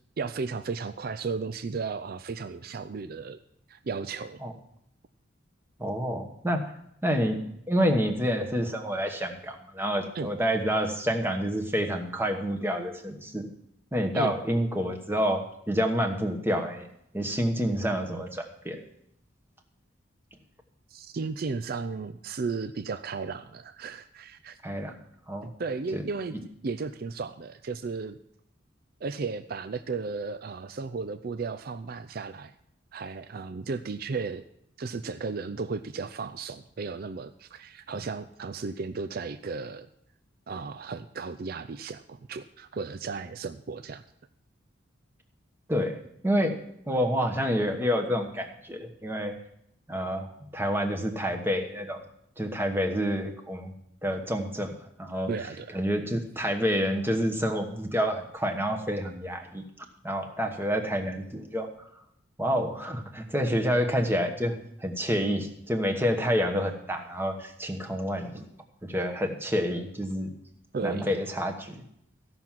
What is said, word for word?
要非常非常快，所有东西都要啊非常有效率的要求。哦哦，那那你因为你之前是生活在香港，然后我大概知道香港就是非常快步调的城市，那你到英国之后比较慢步调，你你心境上有什么转变？心境上是比较开朗的，开朗哦，对，因因为也就挺爽的，就是而且把那个呃生活的步调放慢下来，还嗯就的确就是整个人都会比较放松，没有那么好像长时间都在一个啊、呃、很高的压力下工作或者在生活这样子。对，因为我我好像也也有这种感觉，因为呃台湾就是台北那种，就是台北是我们的重镇嘛，然后感觉就是台北人就是生活步调很快，然后非常压抑，然后大学在台南读就哇哦，在学校就看起来就很惬意，就每天的太阳都很大，然后晴空万里，我觉得很惬意，就是南北的差距。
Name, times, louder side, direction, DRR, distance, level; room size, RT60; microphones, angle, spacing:
voice 1, 0.2-3.4 3.7-4.4 10.1-10.3 14.1-14.4 20.9-24.7 25.6-26.4 26.6-28.2 29.0-32.5 32.9-34.4 34.8-39.9 40.5-44.0 55.3-55.8 70.7-71.1, right 4 dB, 50° right, 10 dB, 0.4 m, -34 dB
voice 2, 5.8-6.7 7.0-7.4 7.7-13.5 13.9-16.8 17.1-18.8 24.6-24.9 25.3-25.5 25.9-26.0 45.7-46.0 46.2-46.5 46.9-49.3 49.9-50.3 50.5-52.0 52.4-53.7 54.0-54.7 55.0-55.3 55.7-59.6 60.0-61.7 62.4-64.5 64.8-68.5 68.8-70.3 70.8-71.8, equal, 10° right, 3 dB, 1.1 m, -28 dB
15.0 x 6.0 x 7.4 m, 0.74 s
head